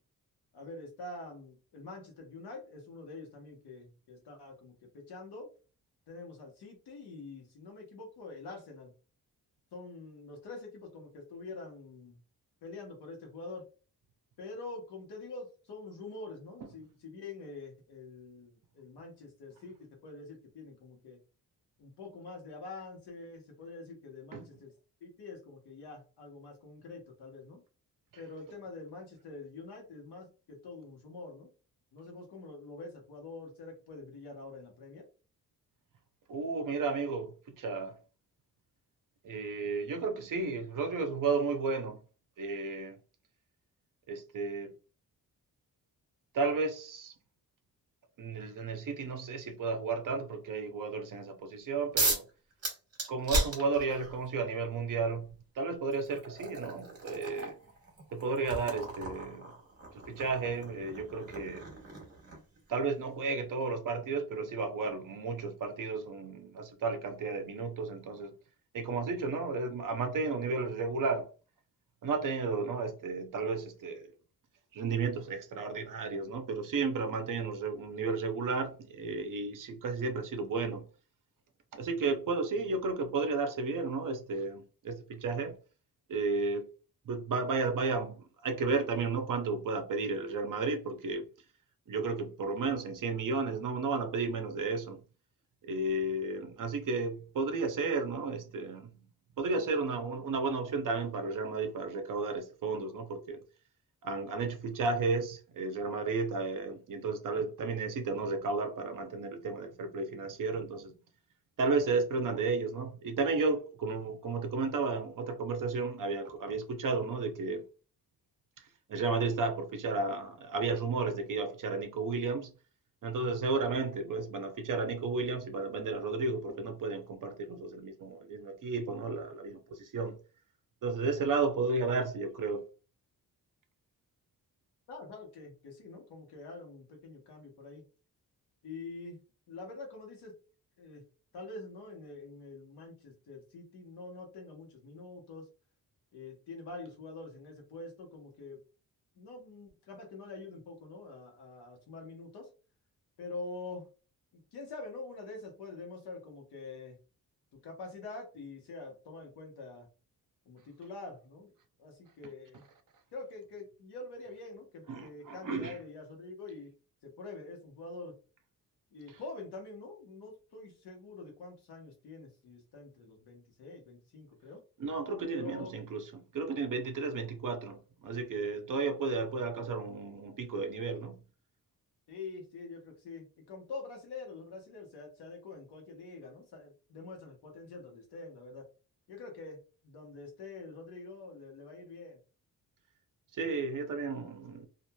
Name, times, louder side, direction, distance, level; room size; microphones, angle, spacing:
voice 1, 0.5-5.5 6.1-8.9 9.7-12.2 12.6-13.7 14.4-21.2 21.8-24.7 25.0-27.6 28.2-31.5 31.9-35.1 134.9-137.8 138.6-139.2 139.5-140.3 140.8-141.0 141.3-145.5 146.1-148.6 149.1-152.5 153.2-153.9 154.3-157.0 157.6-159.9 160.4-161.5 161.8-162.6 163.1-166.7 167.0-168.1 168.9-174.6 175.3-175.7 182.1-188.7 189.1-192.2, left 3 dB, 90° left, 1.0 m, -46 dB
voice 2, 36.3-38.0 39.2-42.0 42.4-43.0 44.1-44.7 46.3-47.1 48.2-52.3 53.1-55.3 55.6-57.5 58.1-59.5 60.1-61.7 62.7-68.3 68.7-71.3 72.0-74.1 74.7-80.8 81.7-85.6 86.1-86.7 87.1-91.3 91.9-95.0 95.6-99.1 99.4-103.4 104.0-111.0 111.6-117.7 118.9-122.5 123.0-130.1 130.8-132.6 164.9-165.8 174.8-181.2 193.3-194.7, right 4 dB, 55° right, 0.6 m, -33 dB
sound 1, 52.0-52.3 52.6-54.2 55.3-55.4 55.9-62.6, right 2 dB, 40° right, 1.2 m, -36 dB
2.9 x 2.4 x 2.2 m
wide cardioid pair, 115°, 38 cm